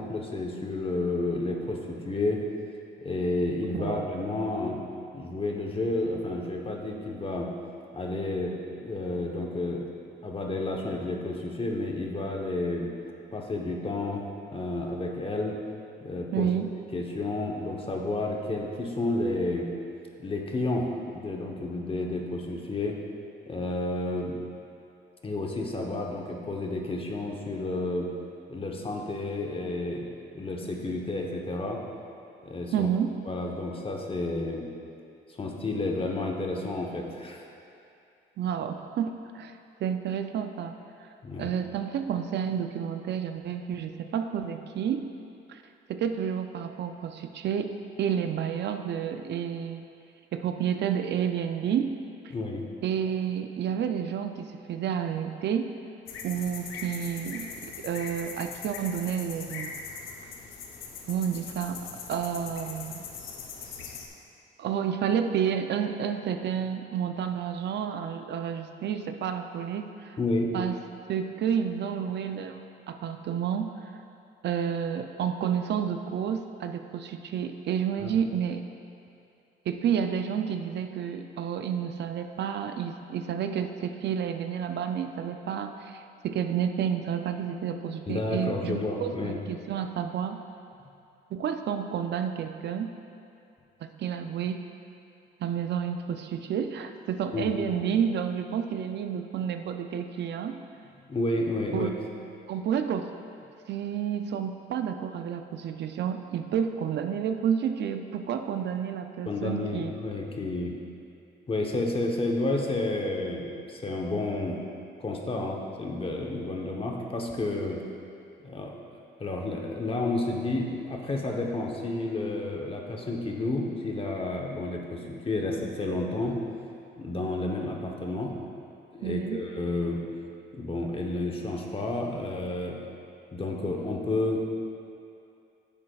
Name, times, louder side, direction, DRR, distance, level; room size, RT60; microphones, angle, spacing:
voice 1, 0.0-2.4 3.0-4.8 5.1-7.5 7.9-9.8 10.2-12.9 13.3-15.5 16.0-16.5 16.9-19.7 20.2-20.9 21.1-22.9 23.5-24.3 25.2-28.1 28.5-30.0 30.3-31.8 32.4-32.9 33.2-34.7 35.4-37.4 41.2-41.5 52.3-52.6 70.2-70.5 78.0-78.2 88.1-89.4 97.3-97.5 101.1-101.9 109.3-110.7 111.5-114.6 115.0-117.8 118.4-118.8 119.2-126.4 127.0-128.3 128.9-130.0 130.5-132.8 133.3-134.4, left 2 dB, 30° left, 0 dB, 1.0 m, -31 dB
voice 2, 3.7-4.1 16.3-16.7 32.7-33.2 38.4-40.8 41.4-45.1 45.5-45.6 45.9-47.7 48.0-49.9 50.3-52.0 52.8-55.8 56.2-59.8 61.1-61.8 62.1-63.0 64.6-70.2 70.5-70.8 71.1-72.6 72.9-73.9 74.4-78.6 79.7-90.4 91.3-92.9 93.8-94.7 95.4-100.6 101.7-101.9 102.5-103.1 103.7-109.9 129.0-129.4, right 8 dB, 60° right, 7 dB, 0.4 m, -30 dB
sound 1, 56.1-64.1, left 5 dB, 90° left, 0.8 m, -41 dB
10.0 x 7.4 x 2.4 m, 2.6 s
cardioid pair, 90°, 20 cm